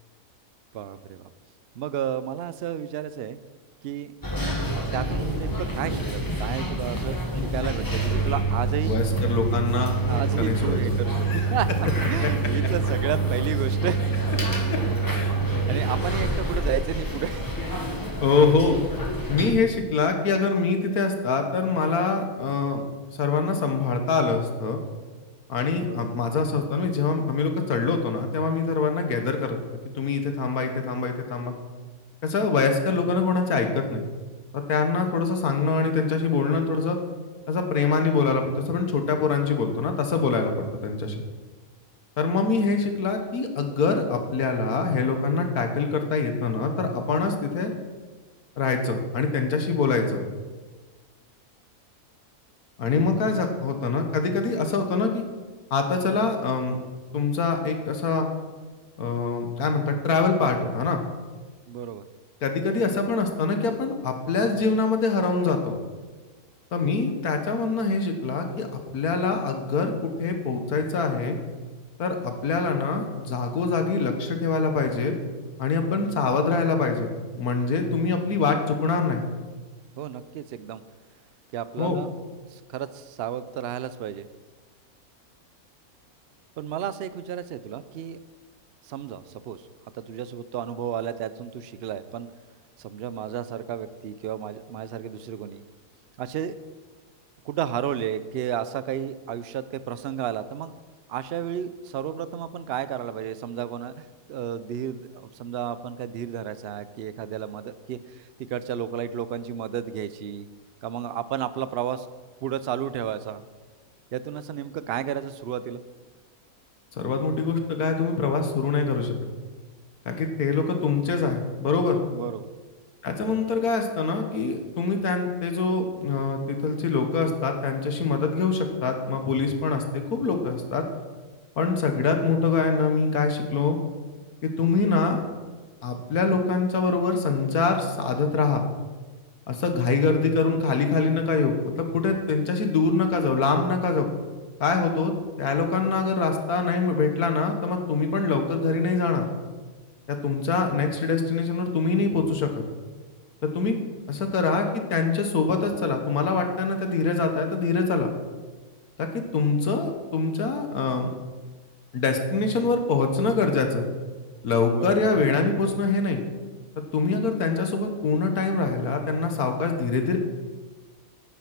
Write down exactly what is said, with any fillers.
बापरे बाप! मग अ, मला असं विचारायचं आहे, की त्यातून नेमकं काय शिकलं? काय तुला असं शिकायला भेटलं, की तुला आजही वयस्कर लोकांना आजही कनेक्ट हे करू शकतो? ही तर सगळ्यात पहिली गोष्ट आणि आपणही एकटं पुढे जायचं नाही पुढे. हो, हो. मी हे शिकला, की अगर मी तिथे असता, तर मला अ, सर्वांना सांभाळता आलं असतं आणि अ, माझं असं असतं ना, मी जेव्हा आम्ही लोकं चढलो होतो ना, तेव्हा मी सर्वांना गॅदर करत होतो, की तुम्ही इथे थांबा, इथे थांबा, इथे थांबा. कसं वयस्कर लोकांना कोणाचे ऐकत नाही. तर त्यांना थोडंसं सांगणं आणि त्यांच्याशी बोलणं थोडंसं असं प्रेमाने बोलायला पडतं. जसं आपण छोट्या पोरांशी बोलतो ना, तसं बोलायला पडतं त्यांच्याशी. तर मग मी हे शिकला, की अगर आपल्याला हे लोकांना टॅकल करता येतं ना, तर आपणच तिथे राहायचं आणि त्यांच्याशी बोलायचं. आणि मग काय झा होतं ना, कधी-कधी असं होतं ना, की आता चला अ, तुमचा एक असा अ, काय म्हणतात ट्रॅव्हल पार्ट होता ना. बरोबर. कधी-कधी असं पण असतं ना, की आपण आपल्याच जीवनामध्ये हरवून जातो. तर मी त्याच्यामधनं हे शिकला, की आपल्याला अगर कुठे पोहोचायचं आहे, तर आपल्याला ना जागोजागी लक्ष ठेवायला पाहिजे आणि आपण सावध राहायला पाहिजे. म्हणजे तुम्ही आपली वाट चुकणार नाही. हो, नक्कीच एकदम, की हो. आपल्याला स- खरंच सावध तर राहायलाच पाहिजे. पण मला असं एक विचारायचं आहे तुला, की समजा सपोज आता तुझ्यासोबत तो अनुभव आला त्यातून तू शिकला आहे, पण समजा माझ्यासारखा व्यक्ती किंवा माझ्या माझ्यासारखे दुसरे कोणी असे कुठं हरवले, की असा काही आयुष्यात काही प्रसंग आला, तर मग अशा वेळी सर्वप्रथम आपण काय करायला पाहिजे? समजा कोणा अ, धीर समजा आपण काय धीर धरायचा, की एखाद्याला मदत, की तिकडच्या लोकलाईट लोकांची मदत घ्यायची, का मग आपण आपला प्रवास पुढं चालू ठेवायचा? यातून असं नेमकं काय करायचं सुरुवातीला? सर्वात मोठी गोष्ट काय तुम्ही प्रवास सुरू नाही करू शकत. का की ते लोकं तुमचेच आहेत. बरोबर? बरोबर. त्याच्यानंतर काय असतं ना, की तुम्ही त्यां ते जो अ, तिथलची लोकं असतात त्यांच्याशी मदत घेऊ शकतात. मग पोलीस पण असते, खूप लोकं असतात. पण सगळ्यात मोठं काय ना, मी काय शिकलो, की तुम्ही ना आपल्या लोकांच्या बरोबर संचार साधत राहा. असं घाईगर्दी करून खाली-खाली नका येऊ. मतलब कुठे त्यांच्याशी दूर नका जाऊ, लांब नका जाऊ. काय होतं, त्या लोकांना अगर रस्ता नाही भेटला ना, तर मग तुम्ही पण लवकर घरी नाही जाणार. त्या तुमच्या नेक्स्ट डेस्टिनेशनवर तुम्ही नाही पोहोचू शकत. तर तुम्ही असं करा, की त्यांच्या सोबतच चला. तुम्हाला वाटतंय ना, ते धीरे जात आहे, तर धीरे चला. का की तुमचं तुमच्या डेस्टिनेशनवर पोहोचणं गरजेचं आहे. लवकर या बरोबर. वेळाने पोहोचणं हे नाही. तर तुम्ही अगर त्यांच्यासोबत पूर्ण टाईम राहिला, त्यांना सावकाश धीरे-धीरे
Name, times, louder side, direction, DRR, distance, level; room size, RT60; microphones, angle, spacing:
voice 1, 0.7-1.3 1.8-3.4 3.8-4.2 4.9-9.0 10.1-11.7 12.1-14.0 15.5-17.5 25.8-26.2 52.9-53.1 61.7-62.0 66.8-66.9 80.0-80.8 81.5-82.1 82.5-84.3 86.6-88.2 88.9-89.6 89.9-92.3 92.8-95.6 96.2-96.6 97.5-100.7 101.1-110.5 110.8-112.1 112.4-113.4 114.1-115.8 122.1-122.5 164.8-165.1, right 10 dB, 65° right, 14 dB, 0.6 m, -32 dB
sound 1, 4.2-19.5, right 3 dB, 15° left, 1.2 m, -26 dB
voice 2, 8.9-10.0 10.4-10.8 11.3-11.5 12.2-12.3 14.7-14.8 15.1-15.3 18.2-18.8 19.3-22.8 23.1-24.8 25.5-29.6 30.0-31.5 32.2-34.0 34.5-37.0 37.5-41.2 42.2-47.7 48.6-50.2 52.8-55.2 55.7-56.8 57.1-58.3 59.0-61.0 62.4-65.8 66.7-71.4 72.0-75.1 75.6-79.2 81.8-82.0 117.0-119.1 120.1-122.0 123.0-130.8 131.6-133.8 134.4-135.2 135.8-138.6 139.5-144.1 144.6-145.1 145.4-149.3 150.1-152.6 153.4-158.1 159.0-161.1 161.9-163.8 164.4-166.2 166.8-170.2, left 4 dB, 80° left, 6 dB, 1.8 m, -24 dB
9.9 x 9.3 x 5.9 m, 1.3 s
omnidirectional pair, 1.6 m